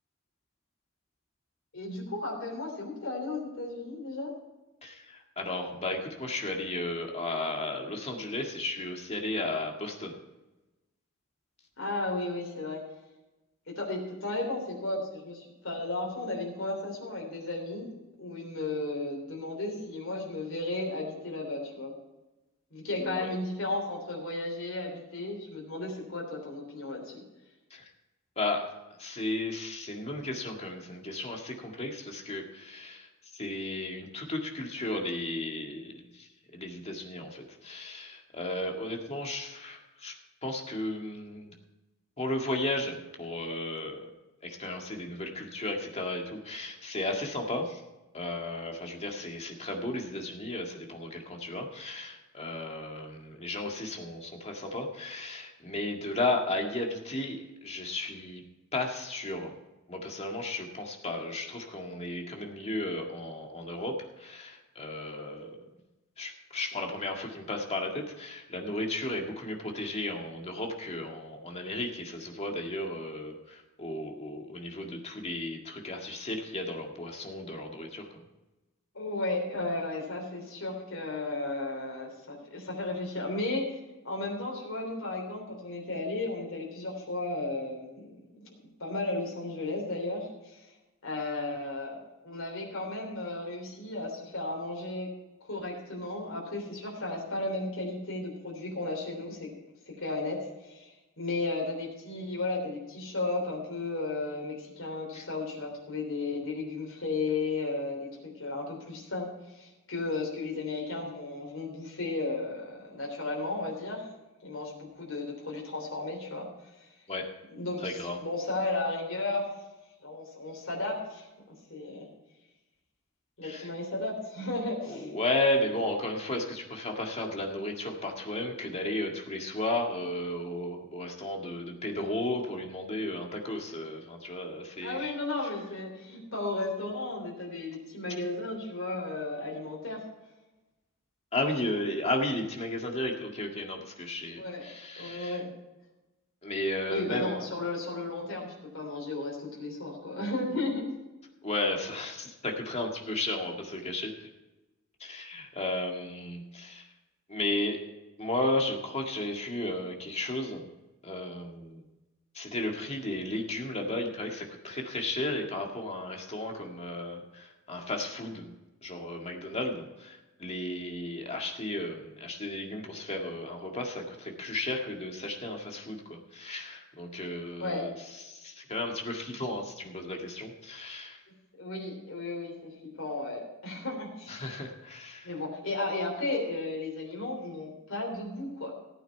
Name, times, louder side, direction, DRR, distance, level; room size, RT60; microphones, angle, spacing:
voice 1, 1.7-4.3 11.8-12.8 13.7-17.9 18.2-21.9 22.7-27.1 78.9-83.8 84.0-88.5 88.8-90.6 91.0-95.1 95.4-99.5 99.9-109.3 109.5-114.1 114.4-116.4 117.5-119.5 120.0-122.1 123.4-125.1 134.8-140.0 144.4-144.6 145.0-145.5 146.9-150.9 177.6-177.9 181.5-182.7 183.0-184.6 185.2-188.7, left 2 dB, 70° left, -1 dB, 3.3 m, -34 dB
voice 2, 4.8-10.2 22.9-23.3 27.7-27.9 28.4-28.7 29.0-40.2 40.4-41.6 42.2-44.1 44.4-47.8 48.1-58.4 58.7-59.5 59.9-65.6 66.2-78.2 105.1-105.2 117.1-117.3 117.8-118.2 123.4-123.7 124.9-135.1 141.3-145.4 146.4-147.5 151.4-154.3 155.0-156.9 157.3-157.8 158.2-160.7 161.0-161.8 162.3-168.5 168.8-181.2 184.3-185.3, left 1 dB, 30° left, 2 dB, 1.9 m, -34 dB
15.0 x 9.0 x 4.6 m, 1.0 s
head